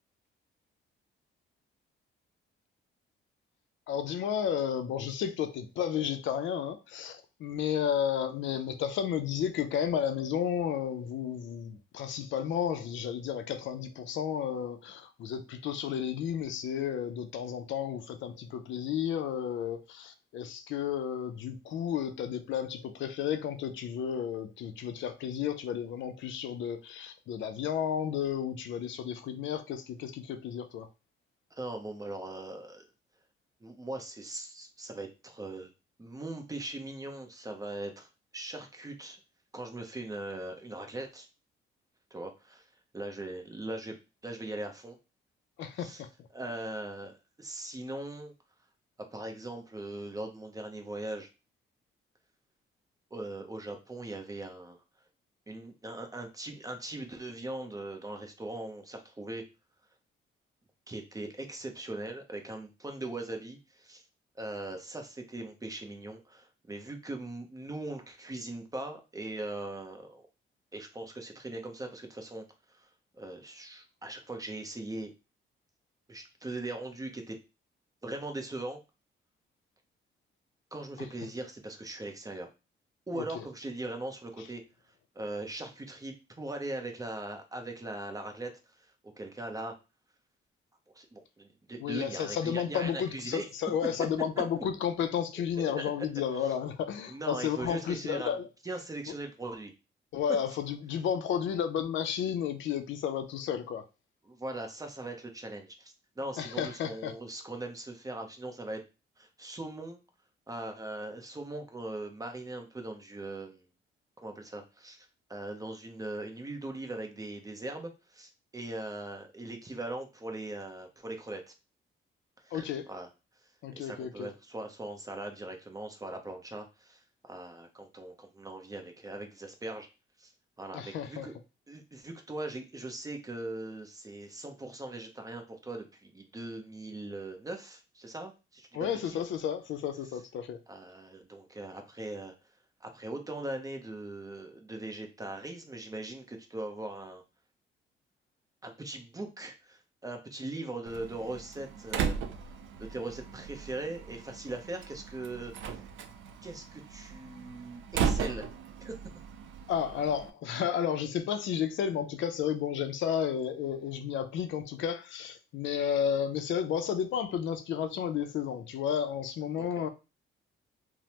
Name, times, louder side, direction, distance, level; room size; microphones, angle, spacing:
voice 1, 3.9-30.9 45.6-46.1 83.1-83.5 91.8-98.5 100.1-103.9 106.4-107.1 122.5-122.8 123.6-124.3 130.7-131.3 138.7-140.6 159.7-169.9, left 8 dB, 70° left, 0.5 m, -32 dB
voice 2, 31.6-32.9 33.6-35.7 36.0-39.2 39.5-41.3 42.1-44.0 44.2-45.0 45.7-46.0 46.3-48.3 49.1-51.3 53.1-54.8 55.5-59.4 60.9-64.0 64.4-70.3 70.7-75.1 76.1-77.4 78.0-78.8 80.7-82.5 83.1-84.6 84.9-89.7 90.9-93.5 94.6-94.7 95.8-96.1 96.4-96.5 97.1-98.3 98.6-99.7 104.2-108.8 109.2-110.0 110.5-113.7 114.2-121.5 122.4-123.1 123.4-129.9 130.2-130.3 130.6-131.3 131.7-139.2 140.7-142.3 142.8-147.2 148.6-152.2 152.8-155.8 156.4-158.5 158.8-158.9 169.6-169.7, right 2 dB, 15° right, 0.7 m, -40 dB
Slam, 150.9-160.3, right 7 dB, 75° right, 0.4 m, -37 dB
3.1 x 2.1 x 2.8 m
cardioid pair, 90°, 20 cm